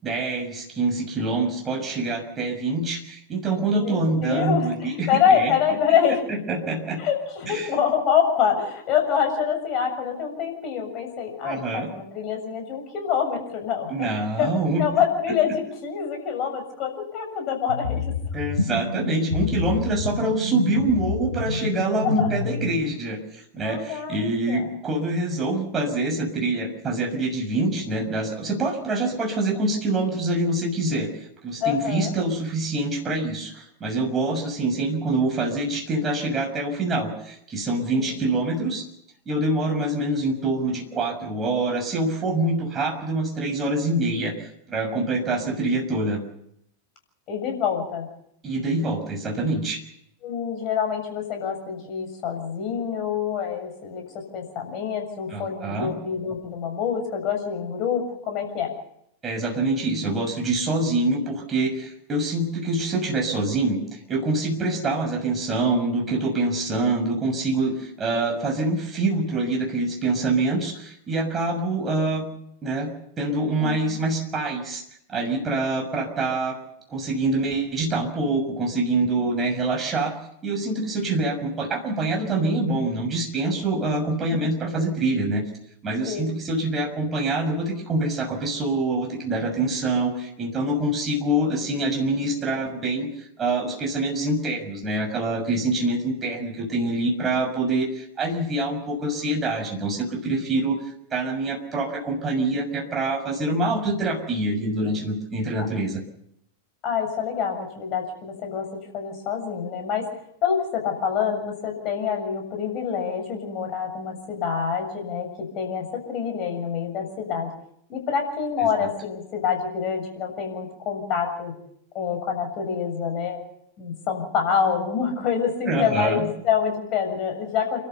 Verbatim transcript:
dez, quinze quilômetros, pode chegar até vinte. Então, quando eu tô Meu andando Deus! ali Espera aí, espera aí, espera aí. Opa, eu tô achando assim, ah, quando eu tenho um tempinho, eu pensei: "Ah, vou fazer uma Aham. trilhazinha de um quilômetro", não. É Não. uma trilha de quinze quilômetros, quanto tempo demora isso? Exatamente, um quilômetro é só para eu subir o morro para chegar lá no pé da igreja, né. E Caraca! quando eu resolvo fazer essa trilha, fazer a trilha de vinte, né, dessa você pode pra já você pode fazer quantos quilômetros ali você quiser, porque você tem Aham. vista o suficiente para isso. Mas eu gosto, assim, sempre quando eu vou fazer, de tentar chegar até o final, que são vinte quilômetros, e eu demoro mais ou menos em torno de quatro horas, se eu for muito rápido, umas três horas e meia para completar essa trilha toda. Ida e volta. Ida e volta, exatamente. E geralmente você gosta de ir sozinho, eh, você ali com seus pensamentos, um foninho de Aham. ouvido, ouvindo uma música, gosta de ir em grupo, como é que é? É exatamente isso, eu gosto de ir sozinho, porque eu sinto que se eu estiver sozinho, eu consigo prestar mais atenção do que eu tô pensando, consigo, hã, fazer um filtro ali daqueles pensamentos e acabo, hã, né, tendo um mais mais paz ali pra pra estar conseguindo meditar um pouco, conseguindo, né, relaxar. E eu sinto que se eu tiver acompa acompanhado também é bom, não dispenso acompanhamento para fazer trilha, né. Mas eu sinto que Sim. se eu tiver acompanhado, eu vou ter que conversar com a pessoa, vou ter que dar atenção, então não consigo, assim, administrar bem, hã, os pensamentos internos, né, aquela aquele sentimento interno que eu tenho ali pra poder aliviar um pouco a ansiedade. Então sempre prefiro estar na minha própria companhia, que é pra fazer uma autoterapia ali durante entre a natureza. Ah, isso é legal, uma atividade que você gosta de fazer sozinho, né. Mas, pelo que você tá falando, você tem ali o privilégio de morar numa cidade, né, que tem essa trilha aí no meio da cidade. E pra quem mora, Exato. assim, em cidade grande, que não tem muito contato, eh, com a natureza, né, em São Paulo, uma coisa assim que é mais Aham. selva de pedra, já acon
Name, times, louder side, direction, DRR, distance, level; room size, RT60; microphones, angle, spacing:
voice 1, 0.0-5.5 6.3-7.0 7.5-7.7 11.4-11.9 13.9-14.8 18.3-38.9 39.3-44.3 44.7-46.2 48.4-49.8 55.3-55.9 59.2-72.3 72.6-74.8 75.1-76.6 76.9-80.2 80.4-85.4 85.8-100.8 101.1-106.0 118.8-118.9 125.7-126.3, right 2 dB, 20° right, 2 dB, 6.4 m, -25 dB
voice 2, 3.8-4.6 5.1-6.2 7.0-14.1 14.4-14.5 14.8-18.0 22.0-22.3 23.6-24.2 24.5-24.6 31.6-32.1 37.9-38.1 44.9-45.3 47.3-48.1 50.2-58.7 73.6-74.0 81.0-81.1 86.1-86.3 106.8-108.7 108.9-110.0 110.4-117.5 117.9-121.6 121.9-123.4 123.8-127.8, left 7 dB, 35° left, 4 dB, 6.8 m, -26 dB
sound 1, 17.7-22.7, left 4 dB, 70° left, 7.0 m, -28 dB
30.0 x 13.0 x 6.9 m, 0.73 s
figure-of-eight pair, 90°, 0 cm